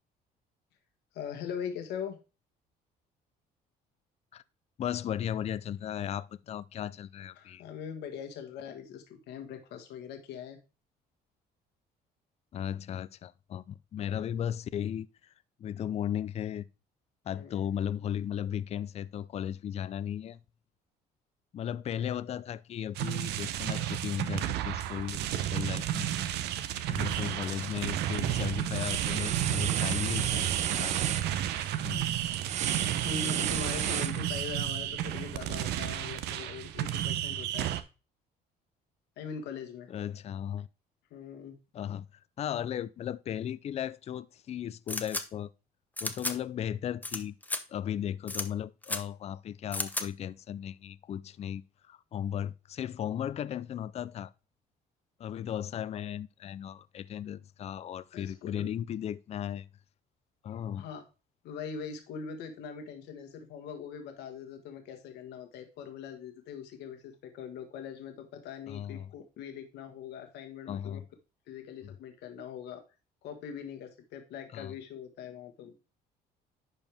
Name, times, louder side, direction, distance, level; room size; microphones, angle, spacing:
voice 1, 1.1-2.2 7.4-10.6 17.3-17.6 33.0-37.7 39.2-39.9 41.1-41.6 58.1-58.7 60.7-61.0 61.4-71.0 71.5-72.8 73.2-75.7, left 7 dB, 80° left, 1.4 m, -42 dB
voice 2, 4.8-7.6 12.5-15.3 15.6-16.7 17.3-20.4 21.5-26.1 26.9-31.0 31.8-32.1 39.9-40.7 41.7-42.1 42.4-45.5 46.0-47.3 47.7-54.3 55.2-59.7 60.4-60.8 68.7-69.1 70.7-71.0 71.8-71.9 74.5-74.7, left 10 dB, 40° left, 0.4 m, -36 dB
sound 1, 22.9-37.8, right 11 dB, 80° right, 0.7 m, -32 dB
sound 2, 27.5-27.8 28.1-34.7, right 10 dB, 45° right, 0.4 m, -34 dB
sound 3, 44.9-45.2 46.0-46.3 47.0-47.2 47.4-47.6 48.3-48.4 48.8-49.0 49.7-50.0, left 2 dB, 10° left, 0.8 m, -33 dB
10.5 x 4.6 x 3.4 m
cardioid pair, 110°, 17 cm